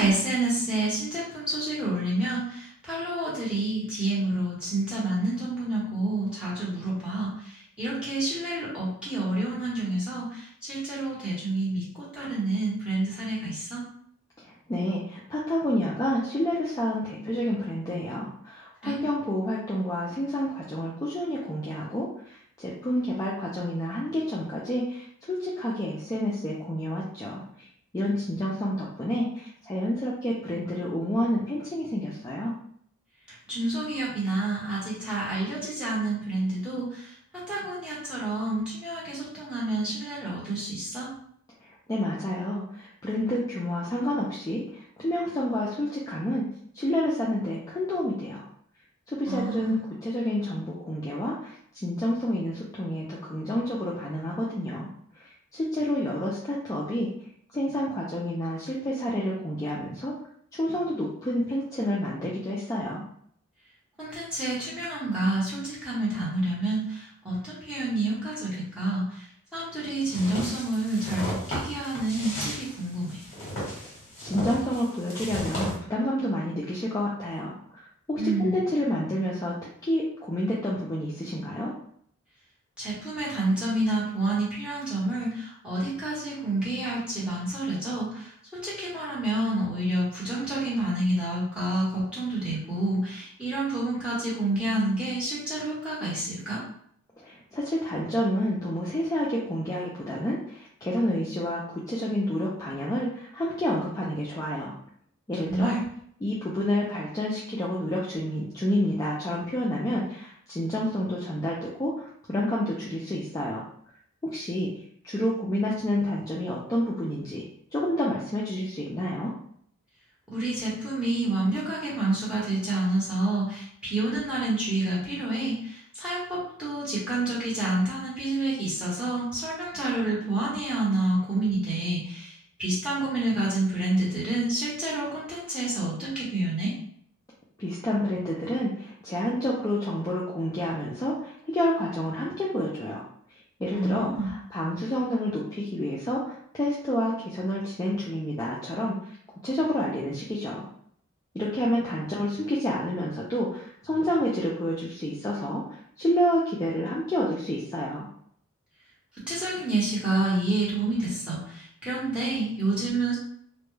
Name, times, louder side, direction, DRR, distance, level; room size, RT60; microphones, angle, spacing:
voice 1, 0.0-13.8 18.8-19.0 33.5-37.1 37.5-41.1 49.3-49.8 64.0-69.2 69.5-73.2 78.2-78.6 82.8-88.3 88.6-96.6 105.4-105.8 120.3-136.7 143.7-144.3 159.3-163.2, right 2 dB, 5° right, -9 dB, 0.9 m, -28 dB
voice 2, 14.4-27.7 27.9-32.6 41.6-46.5 46.7-48.4 49.1-54.9 55.1-57.1 57.5-60.1 60.5-63.0 74.2-77.8 78.1-79.5 79.8-81.7 97.2-104.7 105.3-105.8 106.2-113.6 114.2-114.7 115.0-117.4 117.7-119.3 137.6-143.0 143.6-148.9 149.4-150.7 151.3-158.1, left 1 dB, 15° left, -6 dB, 0.3 m, -29 dB
sound 1, 70.0-75.7, equal, 30° left, 1.0 m, -35 dB
2.2 x 2.1 x 3.0 m, 0.65 s
head